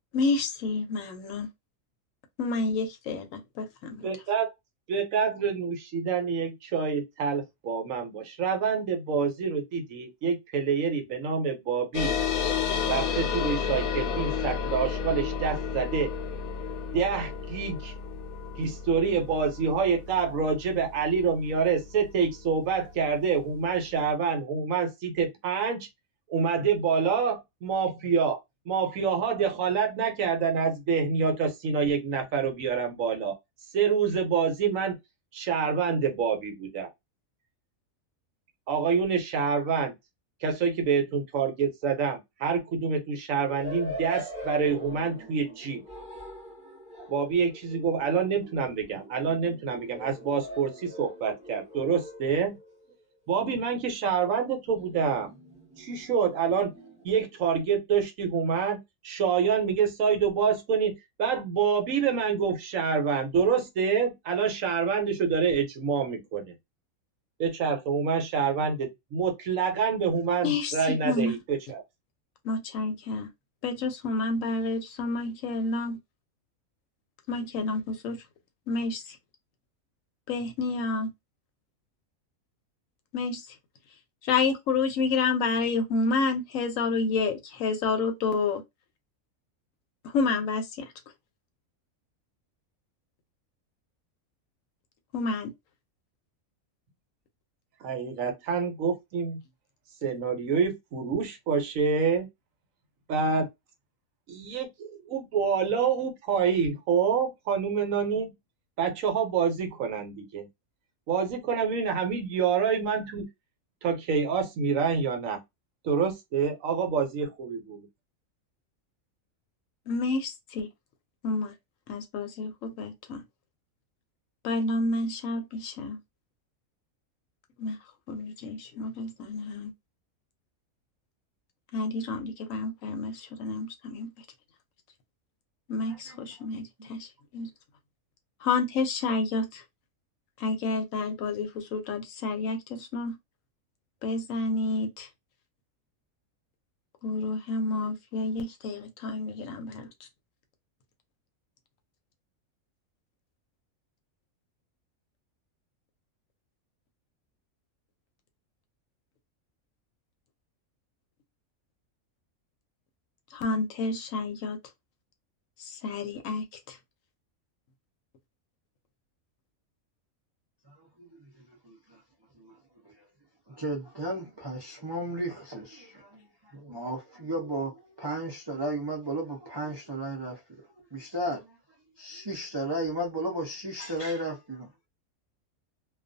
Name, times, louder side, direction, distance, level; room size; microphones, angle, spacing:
voice 1, 0.1-1.5 2.4-4.1 70.4-71.4 72.4-73.3 73.6-76.0 77.3-78.2 78.7-79.0 80.3-81.1 83.1-83.4 84.2-88.6 90.1-90.8 95.1-95.5 119.9-120.7 121.2-121.5 121.9-123.2 124.4-126.0 127.6-127.8 128.1-129.7 131.7-134.1 135.7-137.1 137.3-137.5 138.4-139.6 140.4-143.2 144.0-145.1 147.0-149.9 163.3-164.6 165.6-166.8, left 3 dB, 70° left, 0.9 m, -29 dB
voice 2, 4.0-4.5 4.9-12.2 12.9-16.1 16.9-17.9 18.6-25.9 26.3-28.4 28.7-33.3 33.7-35.0 35.3-36.9 38.7-39.9 40.4-45.8 47.1-52.6 53.3-55.3 55.8-56.7 57.0-66.5 67.4-71.8 97.8-99.4 100.0-102.3 103.1-103.5 104.3-108.3 108.8-110.5 111.1-113.3 113.8-115.4 115.8-117.9, right 6 dB, 70° right, 1.1 m, -27 dB
sound 1, 11.9-22.9, left 6 dB, 90° left, 1.1 m, -32 dB
sound 2, 43.5-52.9 54.6-57.0, right 1 dB, 5° right, 0.7 m, -42 dB
voice 3, 135.8-136.2 136.8-136.9 170.8-171.1 171.6-172.0 172.3-172.6 172.8-173.1 173.5-180.4 180.9-181.6 182.0-184.7, right 1 dB, 35° right, 0.3 m, -34 dB
2.4 x 2.2 x 2.5 m
omnidirectional pair, 1.5 m